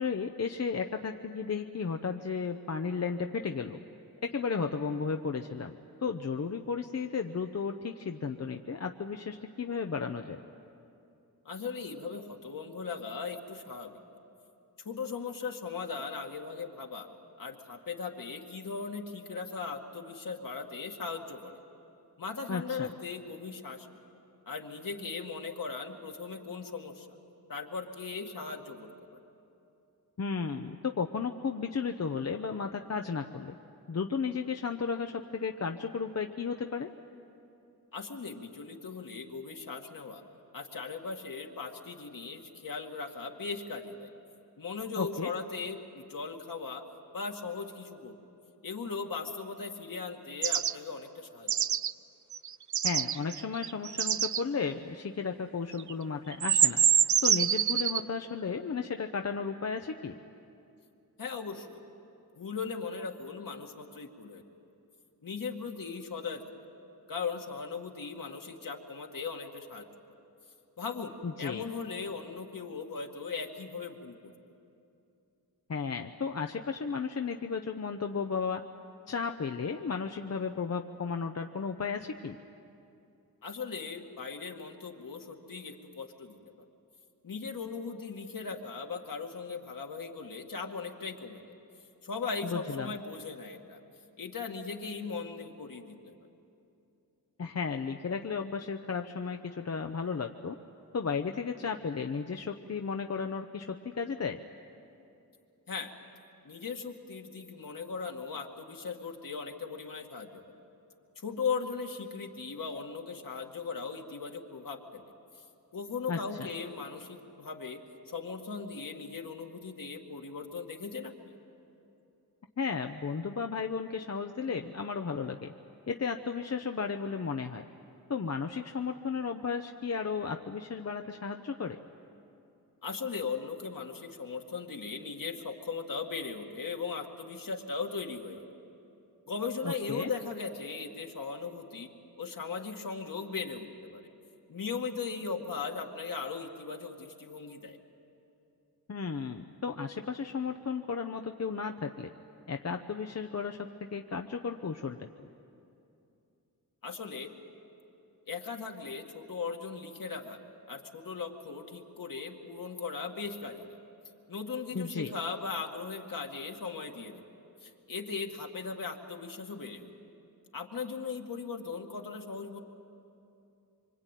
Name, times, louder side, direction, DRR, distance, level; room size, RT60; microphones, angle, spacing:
voice 1, 0.0-3.8 4.2-10.4 22.5-22.9 30.2-33.5 33.9-36.9 45.0-45.3 52.8-56.8 57.2-60.1 71.2-71.7 75.7-78.6 79.1-82.4 92.4-92.9 97.4-100.6 100.9-104.4 116.1-116.5 122.6-125.5 125.9-127.7 128.1-131.8 139.6-140.1 148.9-152.1 152.5-155.1 164.7-165.1, left 5 dB, 45° left, 5 dB, 0.9 m, -34 dB
voice 2, 11.5-14.0 14.8-17.1 17.4-21.5 22.2-23.9 24.5-27.1 27.5-29.2 37.9-40.2 40.5-44.1 44.6-46.9 47.1-48.2 48.6-51.5 61.2-61.8 62.4-64.4 65.2-66.4 67.1-69.8 70.8-74.3 83.4-86.4 87.2-91.5 92.0-93.8 94.2-96.1 105.7-105.9 106.4-110.4 111.2-115.0 115.7-117.8 118.1-121.1 132.8-138.5 139.3-141.9 142.2-144.1 144.5-147.8 156.8-157.3 158.3-160.4 160.7-163.7 164.3-167.2 167.6-169.9 170.5-172.6, left 5 dB, 65° left, 2 dB, 2.3 m, -38 dB
sound 1, 50.4-50.7 51.5-51.9 52.3-54.4 55.8-55.9 56.3-58.0, right 9 dB, 55° right, 0.5 m, -26 dB
25.5 x 25.5 x 9.2 m, 2.7 s
wide cardioid pair, 95°, 36 cm